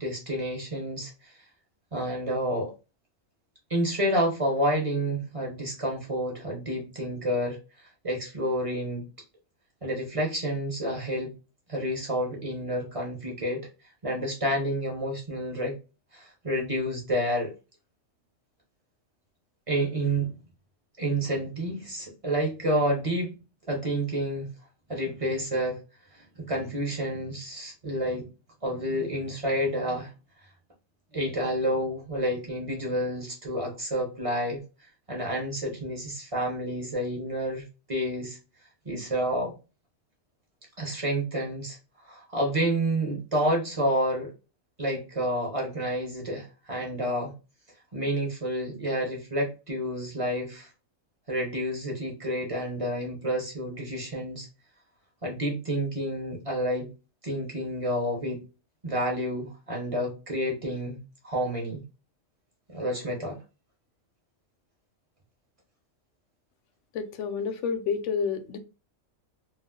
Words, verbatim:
destinations, and uh, instead of avoiding uh, discomfort, a deep thinker exploring and the reflections uh, help resolve inner conflict and understanding emotional re- reduce their in, in incentives like uh, deep uh, thinking replace uh, confusions like of the inside uh, it allow like individuals to accept life and uncertainties families the inner peace is uh, strengthens uh, when thoughts are like uh, organized and uh, meaningful yeah reflective life reduce regret and uh, impulsive decisions a deep thinking uh, like thinking uh, with value and uh, creating harmony. Yeah, that's my thought. That's a wonderful way to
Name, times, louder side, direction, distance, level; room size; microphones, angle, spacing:
voice 1, 0.0-1.3 1.9-2.7 3.7-9.0 9.8-11.3 11.7-13.7 14.0-15.8 16.1-17.5 19.7-20.4 21.0-23.4 23.7-24.5 24.9-25.8 26.1-28.3 28.6-30.1 31.1-34.6 35.1-38.4 38.8-39.5 40.8-41.8 42.0-44.3 44.8-47.3 47.9-50.7 51.3-54.5 55.2-56.9 57.2-58.4 58.8-61.0 61.2-61.8 62.7-63.4, equal, 30° right, 0.7 m, -29 dB
voice 2, 66.9-68.6, left 6 dB, 70° left, 0.8 m, -29 dB
2.4 x 2.2 x 3.5 m
omnidirectional pair, 1.4 m